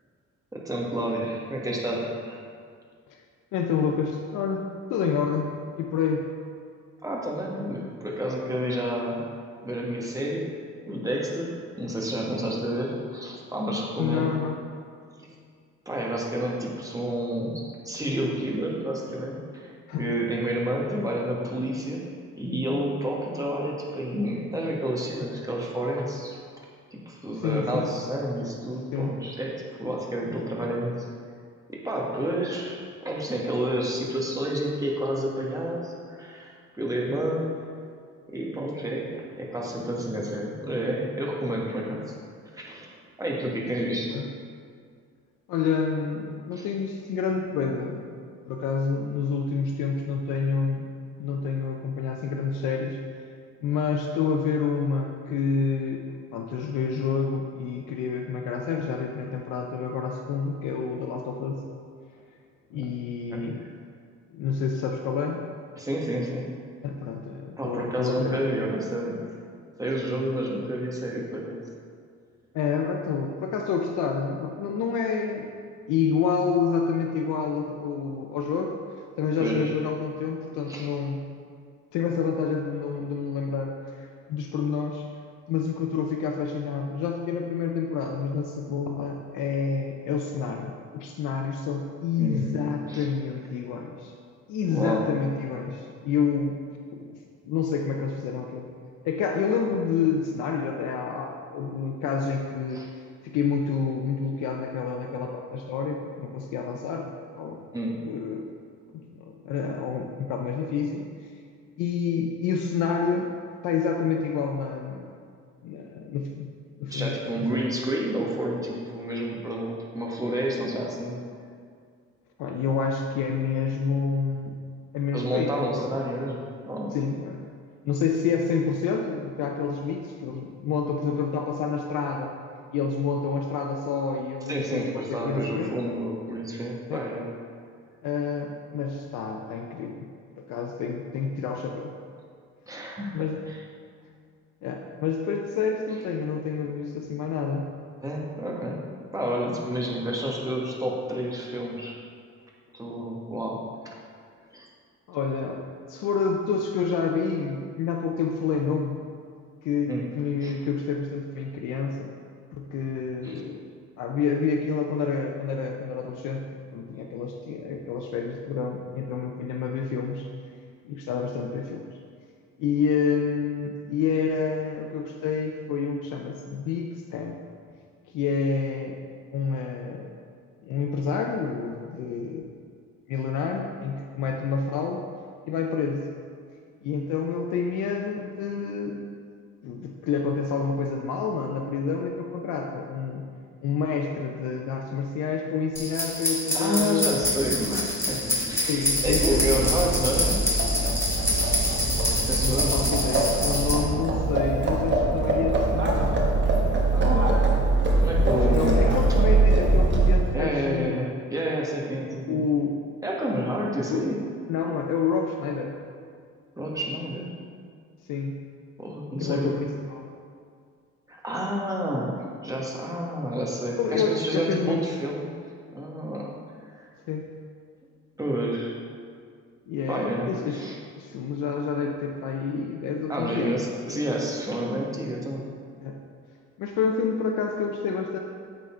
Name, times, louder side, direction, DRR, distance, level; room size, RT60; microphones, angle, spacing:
voice 1, 0.5-2.4 7.0-9.2 9.6-10.4 10.9-14.3 15.8-22.0 22.3-26.4 26.9-31.1 31.7-37.4 38.3-42.0 42.5-42.9 43.2-44.2 46.6-46.7 63.3-63.5 65.8-66.5 67.6-69.2 69.8-71.6 79.4-79.7 80.7-80.9 92.2-92.5 92.9-93.1 94.7-95.1 102.7-102.9 107.7-107.9 116.9-121.2 125.1-126.4 126.7-126.9 134.5-137.3 142.7-143.6 148.0-148.8 149.1-152.0 152.7-153.6 154.5-154.7 159.9-160.0 160.4-160.5 163.2-163.3 196.5-200.4 202.3-202.8 206.9-207.3 208.0-208.9 210.3-212.4 213.0-214.2 216.6-217.3 218.8-219.7 221.1-225.3 225.7-226.3 226.7-226.8 228.2-228.7 229.9-230.8 233.1-235.4, right 1 dB, 10° right, -3 dB, 1.4 m, -30 dB
voice 2, 3.5-6.3 14.0-14.6 19.9-20.1 27.3-27.9 28.9-29.1 44.1-44.2 45.5-48.1 48.5-50.9 51.2-53.0 53.6-56.0 56.3-61.6 62.7-63.6 64.3-65.4 66.8-68.4 72.5-75.5 75.9-78.7 79.2-81.2 81.9-85.0 85.5-94.1 94.5-96.6 96.9-97.2 97.5-98.7 99.0-102.8 103.2-107.1 107.3-107.6 108.0-108.5 109.2-111.0 111.8-113.3 113.6-115.1 115.6-116.5 116.8-117.5 122.4-124.6 124.9-125.9 126.9-127.4 127.8-132.4 132.7-135.8 136.9-137.0 138.0-140.1 140.5-142.0 143.1-143.4 144.6-147.7 155.1-159.0 159.6-162.1 162.5-163.6 164.0-166.5 166.7-170.3 170.8-171.8 172.6-177.4 178.1-179.0 179.3-180.1 180.6-182.5 183.1-185.0 185.5-186.1 186.8-189.0 189.6-193.3 193.6-197.3 198.7-200.1 202.1-206.4 208.3-211.1 212.3-212.8 213.9-214.0 214.5-215.8 218.1-218.4 219.2-220.1 223.8-224.8 227.1-227.3 229.7-233.7 235.8-236.0 236.6-238.2, left 6 dB, 90° left, 2 dB, 0.6 m, -28 dB
sound 1, 195.7-203.7, left 1 dB, 10° left, 1.7 m, -26 dB
Livestock farm animals working animals, 198.8-210.4, right 2 dB, 40° right, 1.2 m, -23 dB
8.3 x 4.0 x 4.3 m, 2.1 s
cardioid pair, 90°, 30 cm